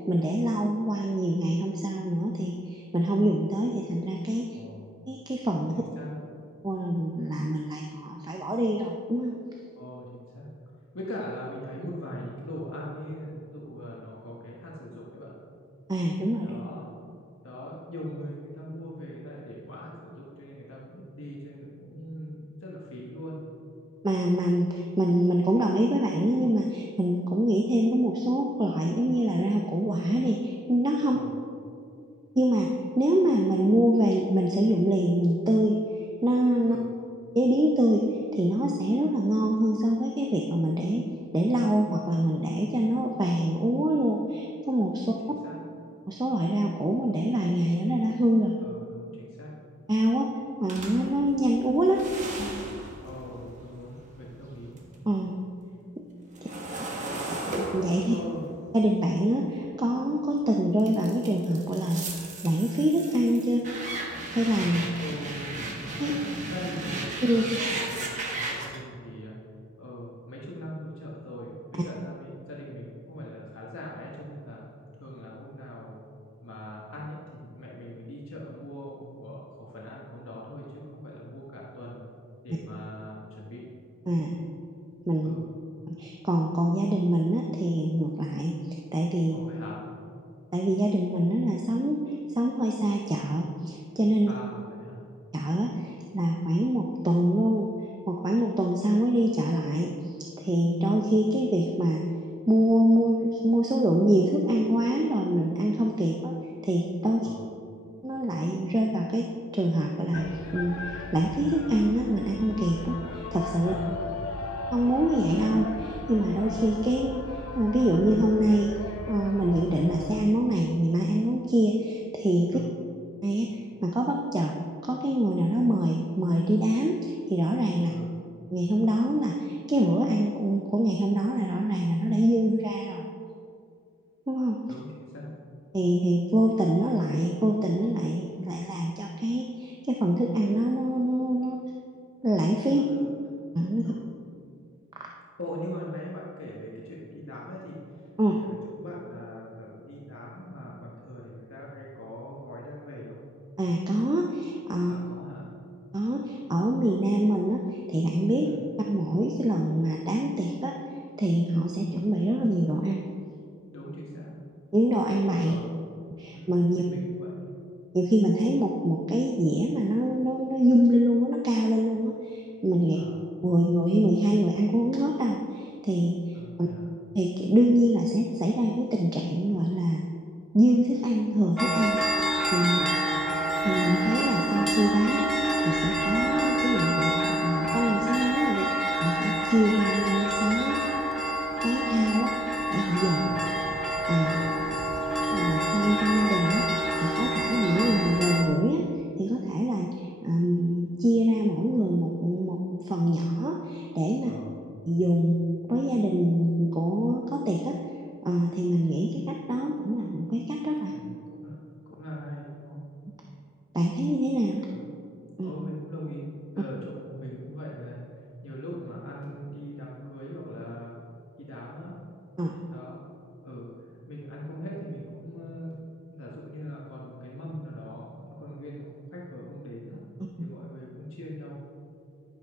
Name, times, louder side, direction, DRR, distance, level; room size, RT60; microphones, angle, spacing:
voice 1, 0.1-4.6 5.1-5.7 6.6-9.3 15.9-16.5 24.0-31.2 32.4-32.7 33.0-36.8 37.3-41.1 41.3-45.1 46.1-48.5 49.9-50.3 50.6-52.0 55.1-55.4 56.4-56.5 57.4-58.1 58.7-62.0 62.4-63.6 64.3-65.0 66.0-66.1 67.2-67.4 84.1-84.4 85.1-85.3 85.9-89.4 90.5-94.3 95.3-97.7 98.1-102.0 102.5-106.3 106.6-107.3 108.0-109.3 109.5-113.7 114.7-122.6 123.2-124.5 124.8-127.9 128.5-133.0 134.3-134.6 135.7-141.6 142.2-142.8 143.5-143.9 148.2-148.4 153.6-154.9 155.9-158.5 158.9-160.7 161.2-163.1 164.7-165.5 166.2-166.8 167.9-173.0 173.4-176.7 177.1-180.0 180.5-182.8 183.6-190.8 191.6-193.3 194.1-194.3 195.3-196.6 197.0-204.3 204.9-205.4 205.7-207.8 208.2-210.9 213.7-214.6 215.4-215.5 222.4-222.6 230.4-230.5, equal, 20° right, 2 dB, 0.5 m, -25 dB
voice 2, 4.5-4.9 5.7-6.1 9.7-10.5 10.9-15.3 16.4-16.9 17.4-23.4 31.1-31.3 36.7-36.9 45.2-45.6 48.6-49.5 53.0-54.7 58.1-58.5 65.0-65.6 66.0-66.1 66.4-69.3 69.8-74.6 74.9-76.0 76.4-82.0 82.4-83.7 85.2-85.5 89.3-89.8 94.3-95.0 107.2-107.5 113.7-114.4 122.5-122.7 127.9-128.1 134.7-135.3 142.8-143.1 143.8-144.0 145.4-153.2 154.8-155.5 158.5-158.7 163.7-164.3 165.4-165.7 166.3-167.3 172.9-173.2 176.3-176.9 182.7-183.4 193.2-193.5 194.2-195.1 204.2-204.6 210.8-211.6 211.9-212.8 214.7-214.9 215.4-216.3 216.5-218.0 218.4-221.0 221.4-222.0 222.7-223.0 223.4-223.7 224.1-225.8 226.1-230.0 230.4-231.5, equal, 70° left, -4 dB, 1.2 m, -40 dB
sound 1, 50.7-55.0 55.3-60.2 60.8-68.8, right 2 dB, 35° right, 1.3 m, -36 dB
sound 2, 110.1-120.2, left 3 dB, 85° left, 0.7 m, -37 dB
sound 3, 181.6-198.4, right 1 dB, ahead, 0.9 m, -28 dB
10.5 x 10.0 x 3.6 m, 2.4 s
head